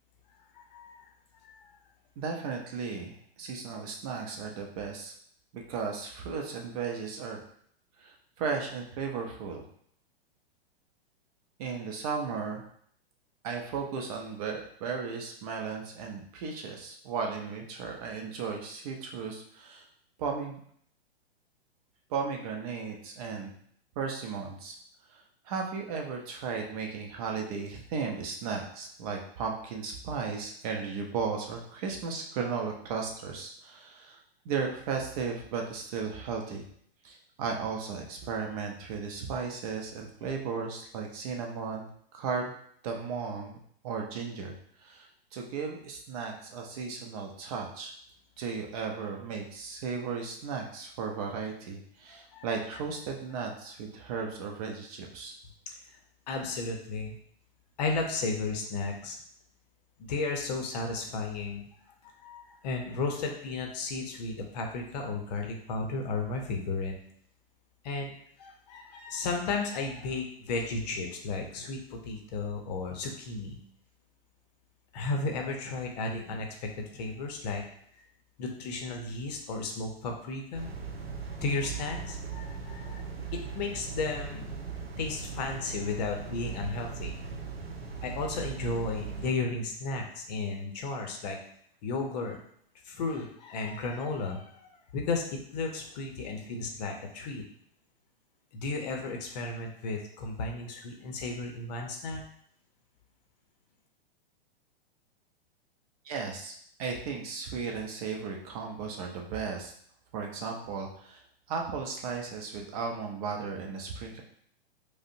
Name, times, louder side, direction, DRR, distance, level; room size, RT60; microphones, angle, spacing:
voice 1, 0.5-1.0 1.4-1.7 52.1-52.5 56.3-57.2 57.8-59.2 60.0-61.7 62.0-67.0 67.8-68.1 68.4-73.6 74.9-77.6 78.4-80.7 81.4-84.7 85.0-87.2 88.0-91.4 91.8-92.4 92.8-97.4 98.5-102.2, left 3 dB, 45° left, 2 dB, 0.7 m, -34 dB
voice 2, 2.2-5.1 5.5-7.4 8.0-9.6 11.6-12.6 13.4-19.9 20.2-20.6 22.1-23.5 24.0-24.7 25.1-34.2 34.4-36.6 37.0-41.9 42.1-42.5 42.8-43.6 43.8-47.9 48.4-55.3 106.0-109.7 110.1-111.2 111.5-114.2, right 5 dB, 35° right, 1 dB, 0.6 m, -35 dB
sound 1, 80.5-89.3, right 5 dB, 75° right, 0.7 m, -39 dB
4.9 x 2.1 x 2.5 m, 0.64 s
figure-of-eight pair, 110°, 31 cm